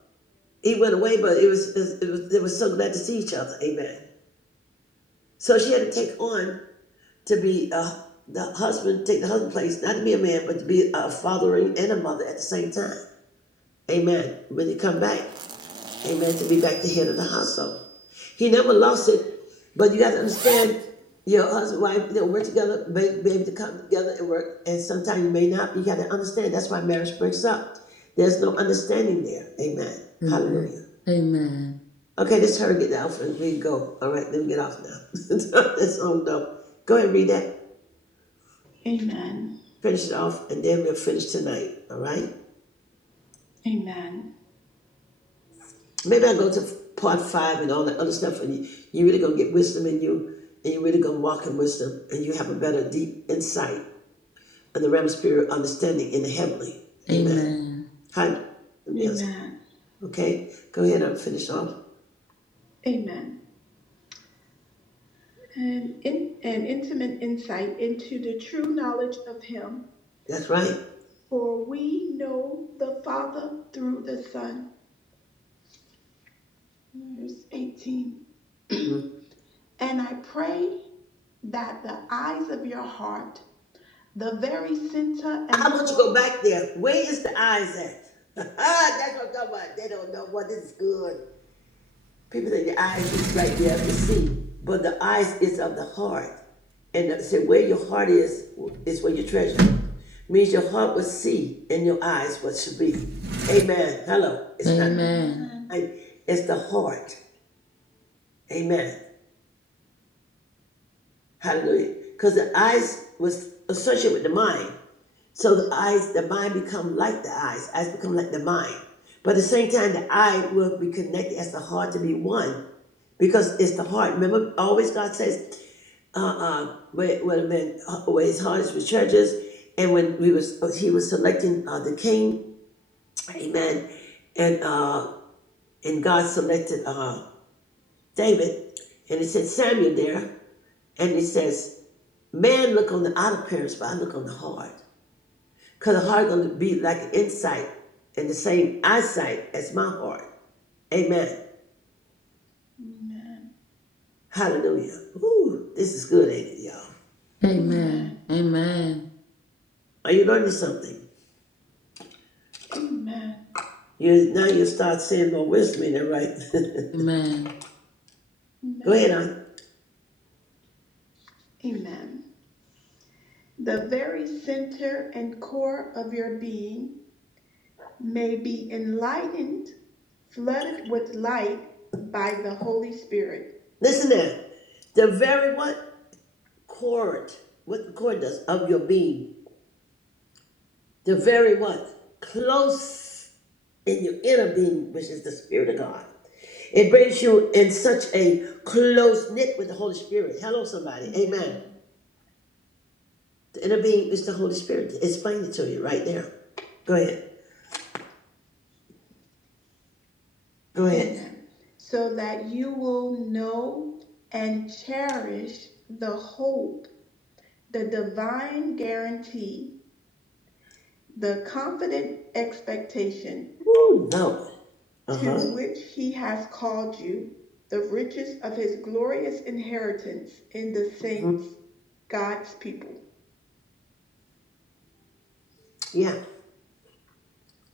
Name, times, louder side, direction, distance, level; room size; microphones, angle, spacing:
voice 1, 0.6-4.0 5.4-6.5 7.3-7.9 8.3-13.0 13.9-15.2 16.0-17.7 18.1-19.2 19.8-20.7 21.3-27.6 28.2-30.0 30.3-30.7 32.2-36.4 36.9-37.4 39.8-42.3 46.0-46.7 47.0-50.2 50.6-53.8 54.7-56.7 57.1-57.4 58.1-58.4 59.0-59.2 60.0-60.4 60.7-61.7 70.3-70.7 78.8-79.0 85.6-87.9 88.4-91.2 92.3-94.3 94.6-96.3 96.9-99.6 100.3-103.0 103.5-104.4 104.8-104.9 105.7-107.2 108.5-108.9 111.4-111.9 112.2-113.4 113.7-114.7 115.4-118.8 119.2-122.6 123.2-125.6 126.1-132.4 133.3-135.1 135.8-137.2 138.2-138.5 139.1-140.3 141.0-141.7 142.3-144.7 145.8-147.7 148.2-150.2 150.9-151.4 154.3-156.9 160.0-161.0 162.7-162.8 163.5-163.6 164.0-166.8 168.8-169.3 177.8-177.9 183.8-184.3 184.9-185.8 186.7-187.2 187.7-189.2 191.1-191.8 192.2-193.2 193.9-196.0 196.4-201.5 203.5-206.3 206.9-207.1 207.7-207.8 210.7-211.1 223.7-224.3 225.1-225.5 231.2-231.3 235.8-236.2, left 1 dB, 15° left, 1.0 m, -22 dB
sound 1, 15.0-17.4 17.8-17.9 18.7-18.8 19.2-19.3 19.8-19.9 20.2-20.9 21.6-21.7, right 5 dB, 25° right, 0.4 m, -32 dB
sound 2, 16.6-18.4, right 6 dB, 75° right, 2.0 m, -35 dB
voice 2, 30.2-30.7 31.1-31.8 57.1-57.9 104.6-105.5 157.4-159.1 166.9-167.5, left 2 dB, 50° left, 0.5 m, -23 dB
voice 3, 38.8-39.5 43.6-44.2 58.9-59.5 62.8-63.3 65.4-69.8 71.3-74.6 76.9-78.1 78.7-79.0 79.8-80.7 81.4-83.3 84.1-86.1 104.9-105.7 152.8-153.5 157.6-158.2 162.7-163.5 168.6-169.1 171.6-172.2 173.6-176.9 178.0-179.7 180.3-181.6 182.0-183.4 201.0-201.7 210.9-211.3 211.8-213.9 214.3-216.7 217.7-219.7 221.2-223.5 225.1-227.3 227.7-230.2 230.5-231.3 232.1-233.0, left 1 dB, ahead, 1.6 m, -29 dB
Sliding door, 92.9-94.8 98.4-98.5 98.7-100.3 102.9-103.6, right 2 dB, 55° right, 0.7 m, -26 dB
11.0 x 8.5 x 4.2 m
head